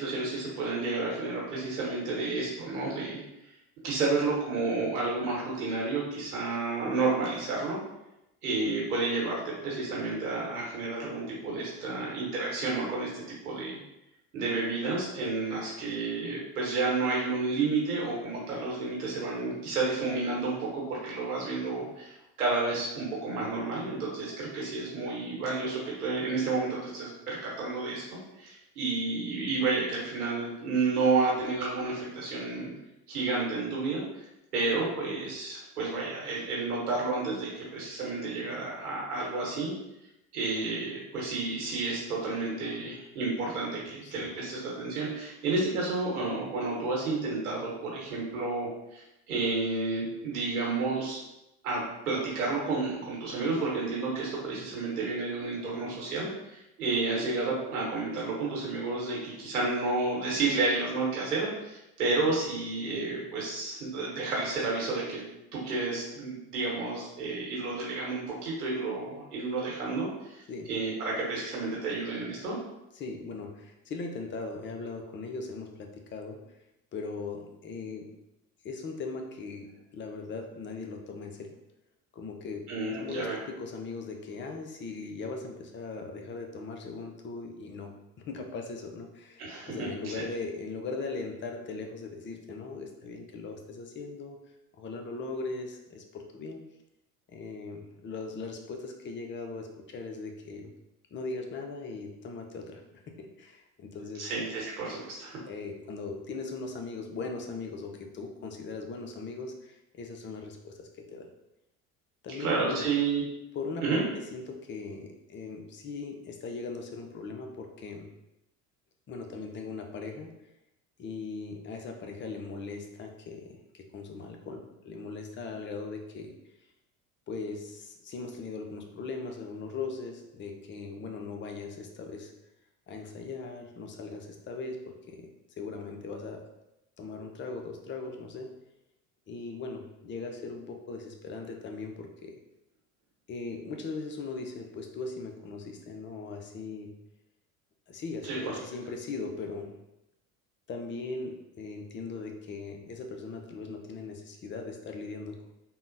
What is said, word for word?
Situaciones que se pueden llegar a generar precisamente de esto, ¿no? De quizá verlo como algo más rutinario, quizá normalizarlo, eh, puede llevarte precisamente a a generar algún tipo de esta interacción, ¿no? Con este tipo de de bebidas en las que, pues, ya no hay un límite o como tal los límites se van quizá difuminando un poco porque lo vas viendo cada vez un poco más normal. Entonces, creo que sí es muy valioso que tú en este momento te estés percatando de esto y y vaya que al final no ha tenido alguna afectación gigante en tu vida, pero pues pues vaya, el el notarlo antes de que precisamente llegara a algo así, eh, pues sí sí es totalmente importante que que le prestes atención. En este caso, ah, bueno, ¿tú has intentado, por ejemplo, eh, digamos, a platicarlo con con tus amigos? Porque entiendo que esto precisamente viene de un entorno social, eh, ¿has llegado a a comentarlo con tus amigos de que quizá no decirle a ellos, ¿no?, qué hacer, pero sí, eh, pues, de dejarles el aviso de que tú quieres, digamos, eh, irlo delegando un poquito, irlo irlo dejando, Sí. eh, para que precisamente te ayuden en esto? Sí, bueno, sí lo he intentado, he hablado con ellos, hemos platicado, pero, eh, es un tema que la verdad nadie lo toma en serio. Como que Mm, somos ya los veo. típicos amigos de que: "Ay, sí, ya vas a empezar a dejar de tomar según tú", y no, nunca pasa eso, ¿no? O sea, en lugar Sí. de en lugar de alentarte, lejos de decirte: "No, está bien que lo estés haciendo, ojalá lo logres, es por tu bien", eh, los las respuestas que he llegado a escuchar es de que: "No digas nada y tómate otra". Entonces, Sí, sí, sí, por supuesto. eh, cuando tienes unos amigos, buenos amigos, o que tú consideras buenos amigos, esas son las respuestas que te dan. También, Claro, sí. por una Ujú. parte, siento que, em, sí está llegando a ser un problema porque, bueno, también tengo una pareja, y a esa pareja le molesta que que consuma alcohol. Le molesta al grado de que, pues, sí hemos tenido algunos problemas, algunos roces, de que: "Bueno, no vayas esta vez a ensayar, no salgas esta vez porque seguramente vas a tomar un trago, dos tragos", no sé. Y bueno, llega a ser un poco desesperante también porque, eh, muchas veces uno dice: "Pues tú así me conociste, ¿no? Así sí, Sí, así por así supuesto. siempre he sido", pero también entiendo de que esa persona tal vez no tiene necesidad de estar lidiando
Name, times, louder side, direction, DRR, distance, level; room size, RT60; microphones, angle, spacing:
voice 1, 0.0-3.2 3.8-7.8 8.4-13.7 14.3-28.0 28.4-32.7 33.1-34.3 34.5-39.7 40.3-51.2 51.6-65.2 65.5-70.4 70.7-72.6 82.7-83.4 89.4-89.9 104.2-105.4 112.4-113.2 113.8-114.0 148.2-148.6, right 3 dB, 90° right, -4 dB, 1.2 m, -31 dB
voice 2, 72.9-76.4 76.9-78.1 78.6-81.6 82.1-82.7 83.0-89.4 89.7-94.4 94.7-96.6 97.3-100.7 101.1-104.3 105.5-111.3 112.2-112.9 113.5-114.0 114.3-118.1 119.1-120.3 121.0-126.4 127.3-132.3 132.9-135.3 135.6-136.4 137.0-138.5 139.3-142.4 143.3-146.9 147.9-149.7 150.7-155.5, left 3 dB, 25° left, 3 dB, 0.5 m, -39 dB
3.6 x 2.1 x 2.6 m, 0.89 s
hypercardioid pair, 75°, 44 cm